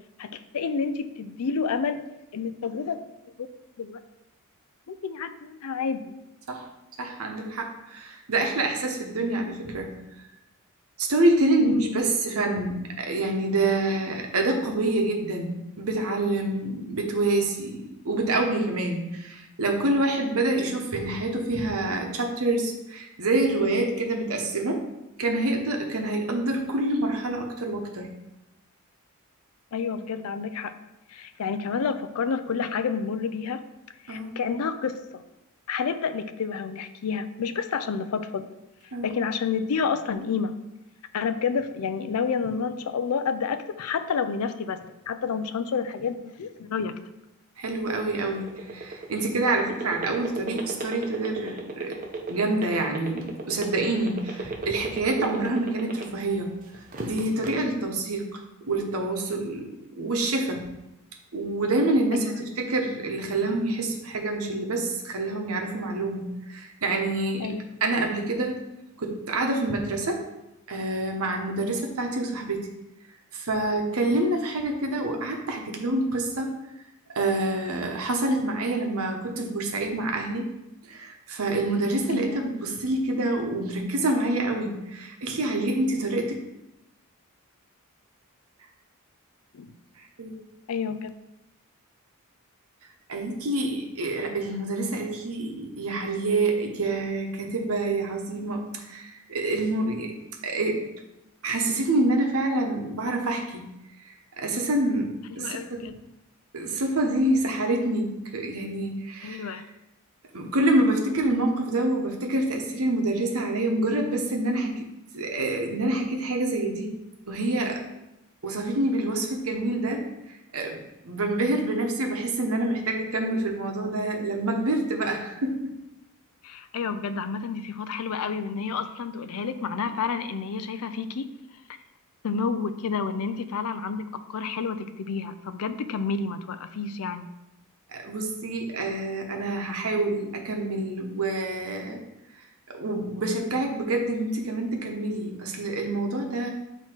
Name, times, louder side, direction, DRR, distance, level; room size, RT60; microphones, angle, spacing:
voice 1, 0.2-2.0 2.3-3.0 3.4-3.5 3.8-4.0 4.9-6.1 11.6-12.0 29.7-30.7 31.1-33.6 34.0-35.2 35.7-38.5 39.0-40.5 41.1-44.8 45.1-47.0 62.1-62.3 67.4-67.6 71.6-71.8 82.1-82.4 89.5-89.7 90.7-91.1 105.4-106.0 109.2-109.6 126.4-131.3 132.2-137.3, left 5 dB, 75° left, 11 dB, 0.4 m, -29 dB
voice 2, 7.0-9.9 11.0-24.9 25.2-28.1 34.1-34.4 38.9-39.1 47.6-52.0 52.3-56.5 57.0-58.4 58.7-60.6 61.3-67.5 67.8-68.6 69.0-70.3 70.7-72.7 73.3-76.5 77.1-80.5 80.9-86.4 90.2-90.4 93.1-100.1 100.4-100.9 101.4-103.7 104.4-105.9 106.5-109.6 110.3-114.9 115.1-117.0 117.3-117.8 118.4-125.7 137.9-142.0 142.8-146.5, right 2 dB, 70° right, 2 dB, 1.0 m, -27 dB
sound 1, 48.1-56.4 56.7-57.5, right 3 dB, 40° right, 0.7 m, -33 dB
7.6 x 3.0 x 4.4 m, 0.92 s
head